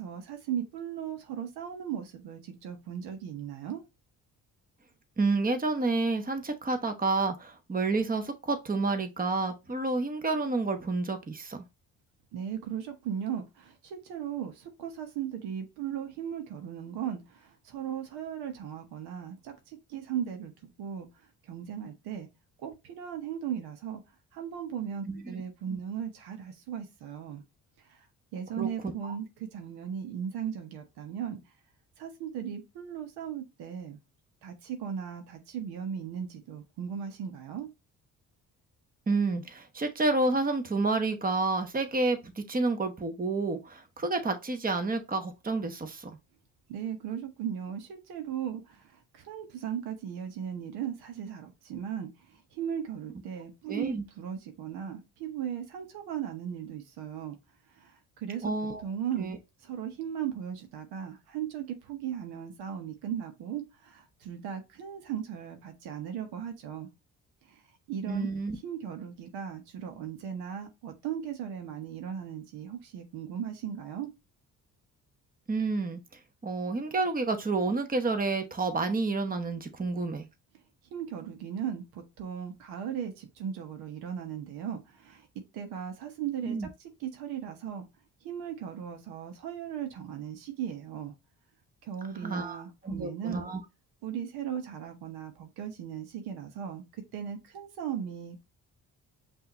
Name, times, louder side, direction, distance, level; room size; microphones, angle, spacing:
voice 1, 0.0-3.8 12.3-21.1 21.5-22.3 22.6-24.0 24.3-27.4 27.9-28.0 28.3-31.4 32.0-34.0 34.4-37.7 46.7-57.4 57.8-58.5 58.8-59.3 59.6-66.9 67.5-67.6 67.9-68.3 68.6-74.1 80.9-85.3 85.5-87.8 88.2-91.1 91.8-93.5 94.0-96.8 97.1-98.4, right 8 dB, 85° right, 1.0 m, -37 dB
voice 2, 5.2-11.6 25.1-25.3 25.7-25.8 28.6-28.7 29.0-29.1 39.1-46.2 53.7-54.0 58.4-58.8 59.2-59.4 68.1-68.6 75.5-76.0 76.4-80.3 86.4-86.7 92.2-93.6, right 3 dB, 25° right, 1.0 m, -29 dB
5.6 x 2.7 x 2.9 m
supercardioid pair, 65°, 38 cm